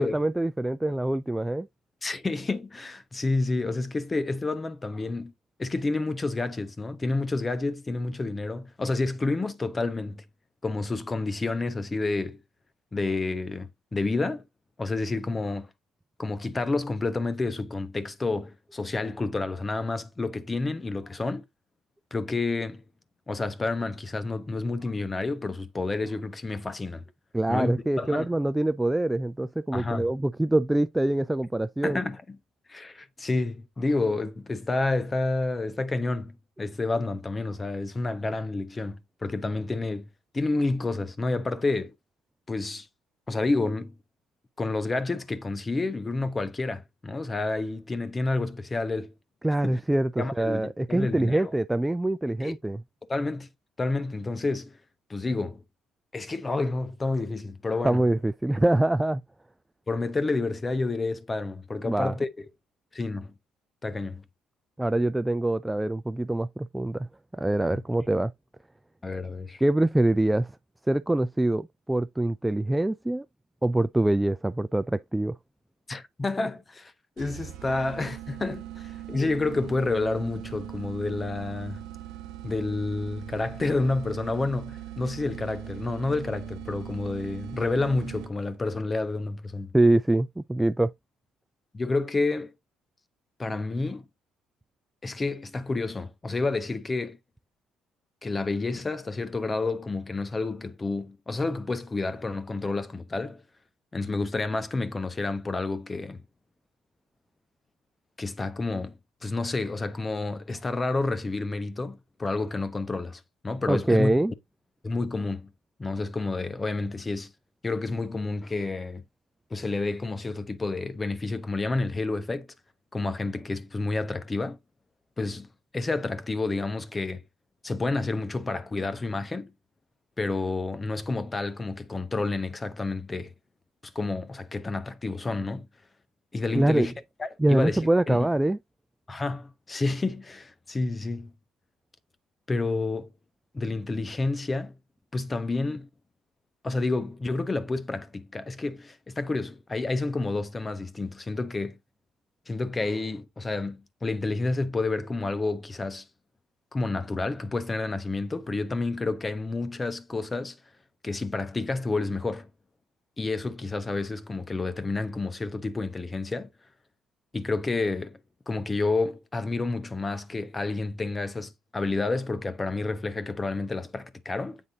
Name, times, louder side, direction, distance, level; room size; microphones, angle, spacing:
voice 1, 0.0-1.7 27.3-32.0 49.4-52.8 57.8-59.2 61.8-62.2 64.8-67.1 67.3-68.3 69.6-70.5 70.9-73.2 73.6-75.4 89.7-90.9 113.7-114.3 136.5-136.9 137.4-138.6, right 1 dB, 10° right, 0.3 m, -24 dB
voice 2, 2.0-5.3 5.6-10.2 10.6-12.4 12.9-14.4 14.8-15.7 16.2-21.4 22.1-22.8 23.3-27.0 27.5-28.3 29.7-30.1 31.8-32.4 32.7-40.1 40.3-41.9 42.5-42.9 43.3-43.9 44.6-49.1 49.6-49.8 50.2-50.6 50.9-51.5 52.4-52.5 53.1-53.5 53.8-54.8 55.1-55.6 56.1-58.0 59.9-62.3 62.9-63.3 63.8-64.2 69.0-69.6 75.9-81.8 82.4-89.7 91.7-92.5 93.4-94.1 95.0-97.2 98.2-103.4 103.9-106.2 108.2-109.0 109.2-114.1 114.8-115.5 115.8-117.3 117.6-119.0 119.5-122.5 122.9-124.6 125.2-125.5 125.7-127.2 127.6-129.5 130.2-133.3 133.9-135.7 136.3-136.9 137.2-138.2 139.1-141.3 142.5-143.1 143.5-144.7 145.1-145.9 146.6-151.8 152.5-156.0 156.7-160.6 161.0-162.5 163.2-166.5 167.3-168.2 168.5-174.6, left 3 dB, 25° left, 1.0 m, -29 dB
sound 1, 77.2-88.6, right 13 dB, 80° right, 1.1 m, -40 dB
8.2 x 3.6 x 3.9 m
supercardioid pair, 80°, 0 cm